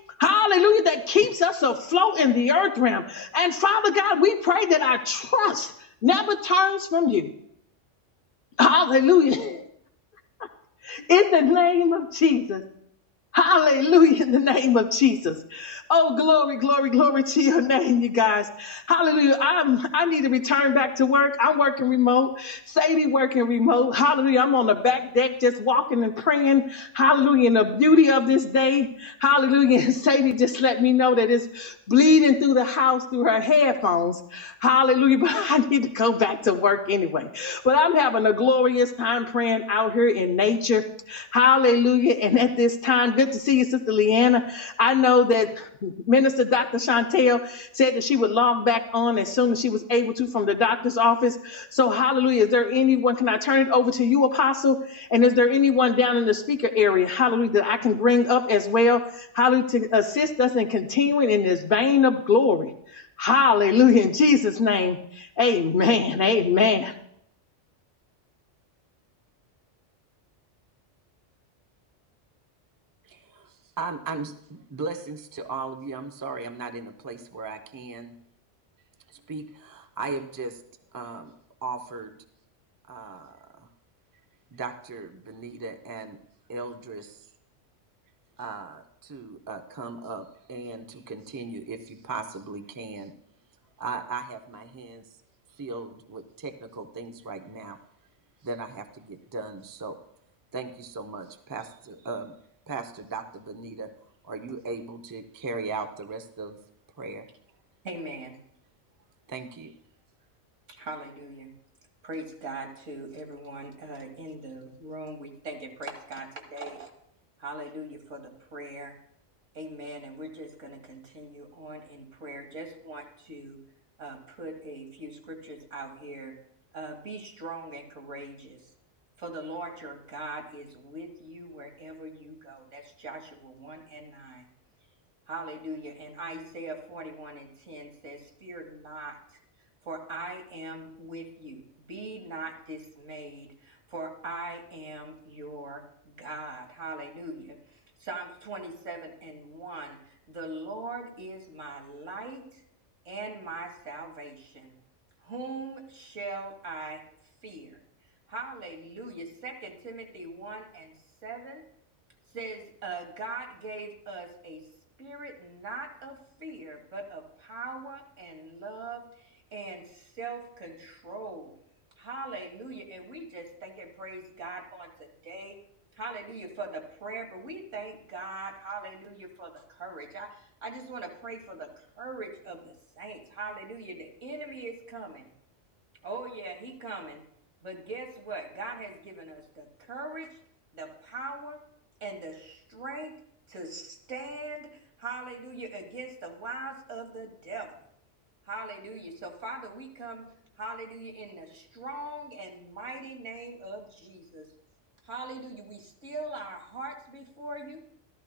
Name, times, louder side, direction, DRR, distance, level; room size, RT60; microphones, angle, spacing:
voice 1, 0.2-5.7 6.0-7.3 8.6-9.6 10.8-12.6 13.3-66.9, left 5 dB, 60° left, 6 dB, 0.6 m, -20 dB
voice 2, 73.0-78.1 79.1-80.6 80.9-81.3 81.6-82.2 82.9-83.7 84.5-86.2 86.5-87.2 88.4-93.1 93.8-95.0 95.6-97.8 98.4-100.0 100.5-102.3 102.7-103.9 104.2-106.6 107.0-107.3 109.3-109.7, right 4 dB, 25° right, 7 dB, 0.4 m, -37 dB
voice 3, 107.8-108.4 110.7-111.5 112.0-116.9 117.4-118.9 119.5-123.6 124.0-126.3 126.7-128.6 129.2-134.5 135.3-139.4 139.8-152.6 153.1-154.7 155.2-157.0 157.4-157.8 158.3-160.9 161.2-161.6 162.3-164.6 165.0-171.5 172.0-175.6 175.9-185.3 186.0-187.2 187.6-190.4 190.7-191.6 192.0-193.1 193.5-197.8 198.5-200.3 200.6-204.5 205.0-207.8, right 2 dB, 85° right, 3 dB, 2.0 m, -41 dB
13.5 x 13.5 x 2.2 m, 0.70 s
omnidirectional pair, 1.2 m